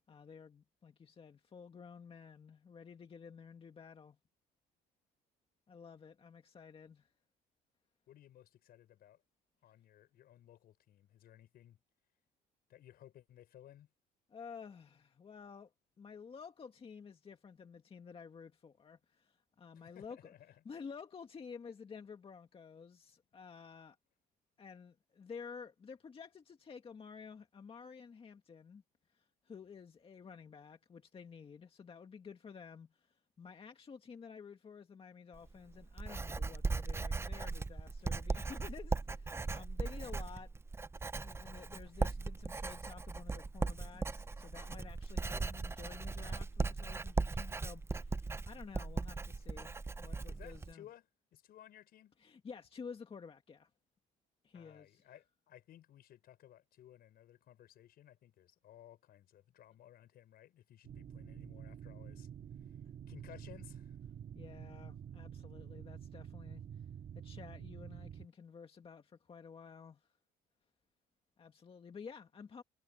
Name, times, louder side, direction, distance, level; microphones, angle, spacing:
voice 1, 0.1-4.2 5.7-7.1 14.3-15.7 16.0-20.3 20.7-24.0 24.6-28.8 29.1-40.5 41.2-50.9 52.2-53.7 54.4-55.0 64.3-66.9 67.2-70.1 71.4-72.6, left 6 dB, 35° left, 1.9 m, -52 dB
voice 2, 8.1-9.2 9.6-11.8 12.7-13.9 19.7-20.6 50.3-52.2 54.5-62.3 62.6-62.8 63.1-64.0, left 12 dB, 65° left, 6.2 m, -58 dB
Writing, 35.3-50.7, right 3 dB, 15° right, 0.5 m, -38 dB
sound 1, 60.8-68.3, right 8 dB, 50° right, 2.2 m, -49 dB
cardioid pair, 110°, 17 cm